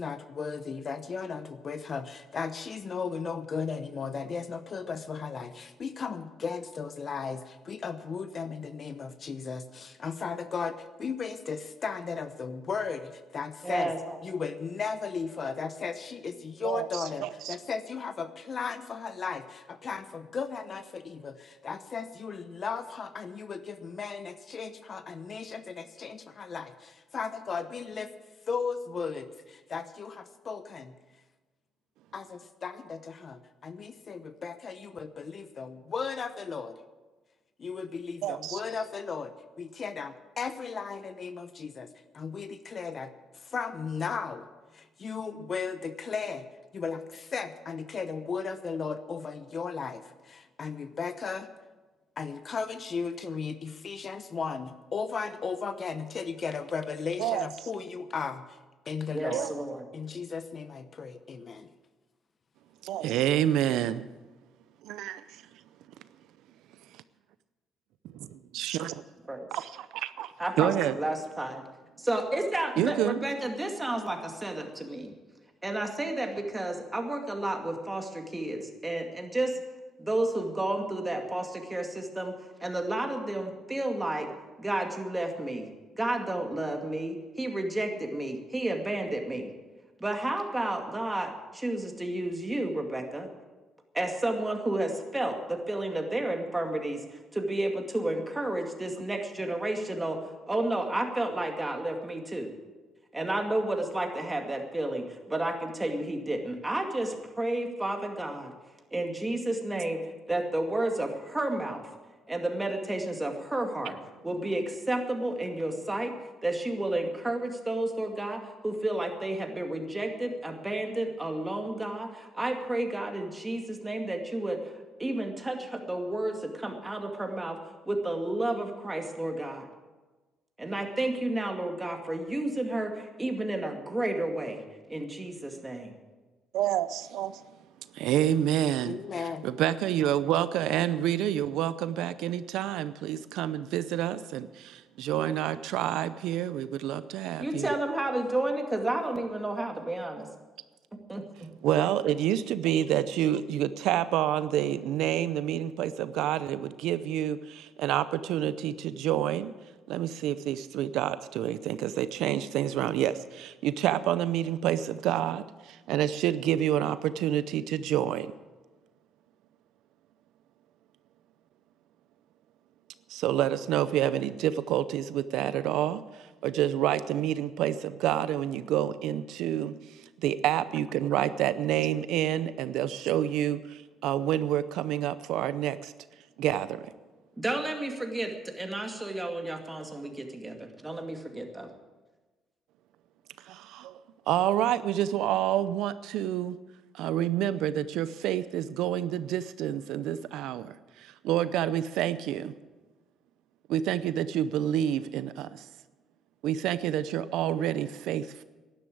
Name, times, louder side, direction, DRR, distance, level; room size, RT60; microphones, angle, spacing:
voice 1, 0.0-13.9 14.2-28.1 28.5-31.0 32.1-36.8 37.6-41.9 42.1-44.5 44.7-51.5 52.2-58.6 58.9-59.5 59.9-61.7 138.9-139.5, left 5 dB, 40° left, 11 dB, 0.9 m, -36 dB
voice 2, 13.6-14.2 59.1-59.9 69.3-69.5 70.4-71.6 72.0-75.1 75.6-79.6 80.0-84.3 84.6-85.7 85.9-89.5 90.0-93.3 93.9-100.2 100.5-102.5 103.1-108.5 108.9-110.0 110.3-111.9 112.3-114.0 114.2-116.1 116.4-124.6 125.0-127.6 127.9-129.7 130.6-134.6 134.9-135.9 147.4-150.3 151.1-151.5 187.4-191.7, right 1 dB, 15° right, 3 dB, 2.2 m, -31 dB
voice 3, 16.6-17.6 38.2-38.6 57.2-57.5 59.3-59.5 62.8-64.1 64.9-65.2 66.9-67.0 68.0-69.0 69.5-70.9 72.8-73.2 136.5-137.4 137.9-139.0 139.4-147.7 151.6-159.5 159.9-168.3 173.1-185.9 186.4-186.9 193.4-194.0 194.3-196.6 196.9-202.5 203.7-205.6 206.4-208.4, right 11 dB, 90° right, 15 dB, 0.6 m, -28 dB
11.5 x 11.5 x 8.6 m, 1.2 s
cardioid pair, 105°, 0 cm